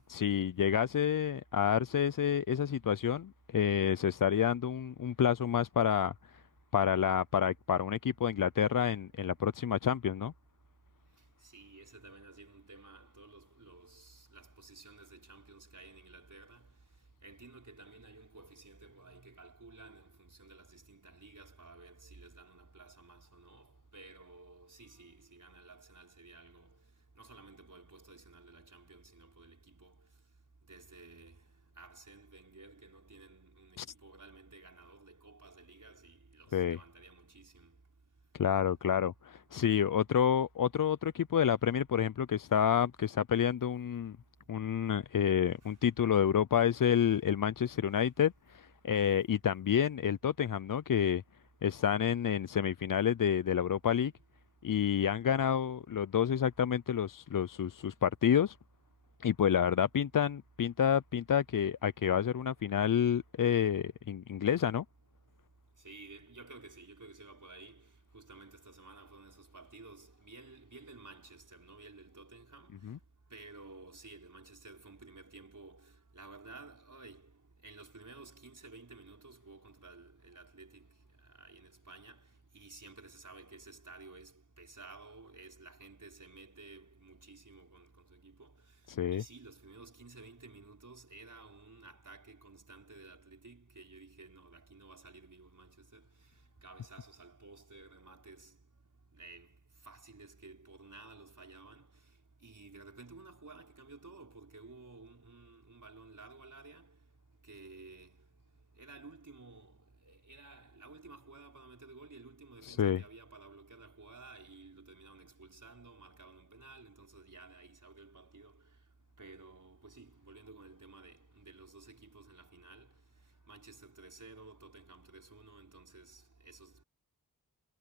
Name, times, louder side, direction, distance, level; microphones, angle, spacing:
voice 1, 0.0-6.4 6.7-10.3 33.8-33.9 36.5-36.8 38.3-44.2 44.5-51.2 51.6-54.1 54.6-58.6 59.2-64.8 72.9-73.0 88.9-89.2 112.6-113.0, left 8 dB, 60° left, 0.5 m, -29 dB
voice 2, 11.4-16.7 17.2-26.8 27.2-30.0 30.7-31.4 31.8-37.8 65.8-67.8 68.1-72.8 73.3-77.3 77.6-80.9 81.4-82.2 82.5-88.5 89.1-96.0 96.6-98.5 99.2-99.5 99.8-101.9 102.4-106.9 107.5-108.2 108.8-109.8 110.1-118.5 119.2-122.9 123.5-126.8, right 3 dB, 55° right, 5.4 m, -54 dB
wide cardioid pair, 70°, 38 cm